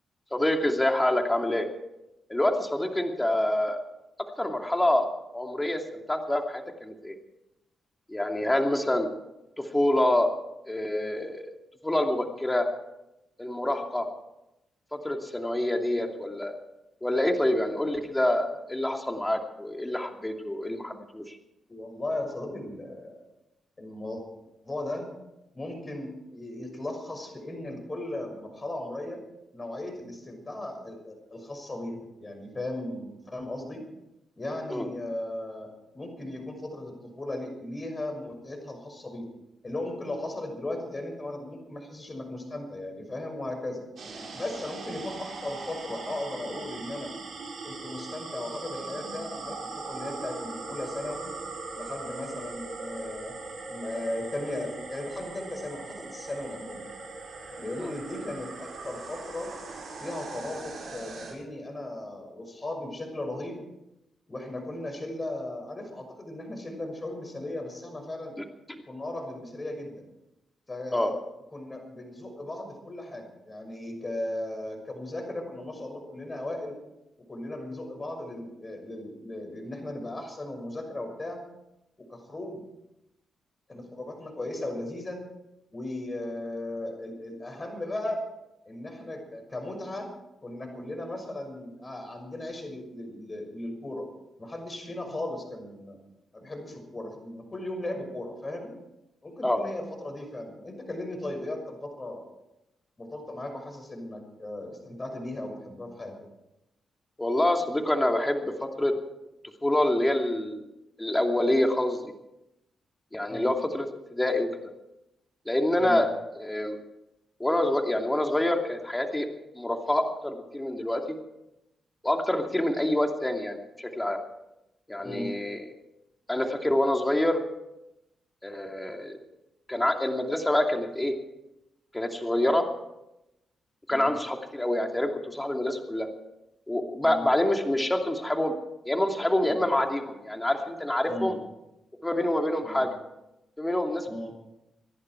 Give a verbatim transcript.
صديقي ازاي حالك عامل ايه؟ الوقت يا صديقي انت اكتر مرحلة عمرية استمتعت بها في حياتك كانت ايه؟ يعني هل مثلا طفولة، آه، الطفولة المبكرة، المراهقة، فترة الثانوية ديت ولا ولا ايه؟ طيب يعني قول لي كده، ايه اللي حصل معاك وايه اللي حبيته وايه اللي ما حبيتهوش؟ والله يا صديقي ال- الموضوع ده ممكن ي- يتلخص في ان لكل مرحله عمريه نوعيه الاستمتاع ال- الخاصه بيها، يعني فاهم فاهم قصدي. مم. يعني آه، ممكن يكون فتره الطفوله لي- ليها متعتها الخاصه بيها، اللي هو ممكن لو حصلت دلوقتي تاني انت ما- ممكن ما تحسش انك مستمتع، يعني فاهم، وهكذا. بس انا ممكن يكون اكتر فتره اقدر اقول ان انا كنت مستمتع وحابب الحياه فيها، عارف الفتره اللي هي بتاعت من اولى ثانوي لحد مثلا آه، م- تانية، يعني لحد تالتة ثانوي، فترة الثانوي عموما، لأن مم. دي كانت أكتر فترة فيها ترابط آه، بيني أنا وأصحابي بشكل رهيب. وإحنا كنا شلة، عارف، أعتقد إن إحنا شلة مش هقول مثالية، بس إحنا فعلا كنا أقرب للمثالية جدا. اه. فكنا بنزق بعض في كل حاجة، يعني ك... كمذاكرة كنا ما شاء الله كلنا أوائل، وكلنا بنزق بعض لل... لل... لل... لأن إحنا نبقى أحسن ومذاكرة وبتاع. وكخروج كانت خروجاتنا كويسه ولذيذه. والاهم بقى ان احنا ك- كمتعه كنا كلنا مثلا ع- عندنا عيش لل- لل- للكوره. محدش فينا خالص كان ما بيحبش الكوره، فكنا كل يوم لعب كوره، فاهم. ممكن تكون هي اه. الفتره دي فعلا. انت كلمني طيب، ايه اكتر فتره مرتبطه معاك وحاسس انك آه، استمتعت بيها او بتحبها في حياتك؟ والله يا صديقي انا بحب فترة الطفولة اللي هي ال- الأولية خالص دي، يعني اللي هو مم. فترة ابتدائي وكده. لان انا جميل. آه، وانا صغير، يعني وانا صغير كانت حياتي مرفهه اكتر بكتير من دلوقتي، واكتر بكتير من اي وقت تاني يعني بشكل عام. يعني مم. انا فاكر وانا صغير، آه، كان ع- المدرسه بقى كانت ايه، كانت صغيره، وكان عندي مم. صحاب كتير قوي، يعني تقريبا كنت صاحب المدرسه كلها. مم. وبعدين مش مش شرط مصاحبهم، يا اما مصاحبهم يا اما معاديهم، يعني عارف انت، انا عارفهم مم. وفي ما بيني وما بينهم مم. حاجه، في منهم ناس مم.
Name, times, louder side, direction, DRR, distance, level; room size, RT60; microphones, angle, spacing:
voice 1, 0.3-1.7 2.3-3.8 4.4-5.1 5.3-7.2 8.1-9.1 9.6-10.3 10.7-11.5 11.8-12.7 13.4-14.1 14.9-16.5 17.0-21.4 34.7-34.9 57.8-57.9 68.7-68.8 70.9-71.1 99.4-99.6 107.2-108.9 109.6-110.7 111.0-112.1 113.1-114.5 115.5-116.8 117.4-119.3 119.5-121.0 122.0-124.2 124.9-125.7 126.3-127.4 128.4-129.1 129.7-131.2 131.9-132.7 133.9-136.1 136.7-138.5 138.9-141.4 142.0-142.9 143.6-144.1, left 1 dB, 15° left, 4 dB, 2.7 m, -26 dB
voice 2, 21.7-23.3 23.8-24.2 24.6-25.1 25.5-29.2 29.5-33.8 34.4-39.2 39.6-43.8 44.3-47.1 47.6-51.3 51.7-53.3 53.7-56.8 57.6-59.5 60.0-63.6 64.3-68.3 68.9-70.1 70.7-71.2 71.5-76.8 77.2-81.4 82.0-82.6 83.7-85.2 85.7-88.2 88.7-90.1 90.4-94.1 94.4-96.0 96.3-98.7 99.2-102.2 103.0-106.2 113.3-113.5 115.8-116.0 125.0-125.3 133.9-134.1 137.0-137.2 139.4-139.7 141.1-141.4 142.6-142.8 144.1-144.3, left 1 dB, 30° left, 5 dB, 6.1 m, -36 dB
sound 1, 44.0-61.3, right 3 dB, 65° right, 5.5 m, -40 dB
26.0 x 11.0 x 4.7 m, 0.91 s
supercardioid pair, 50°, 0 cm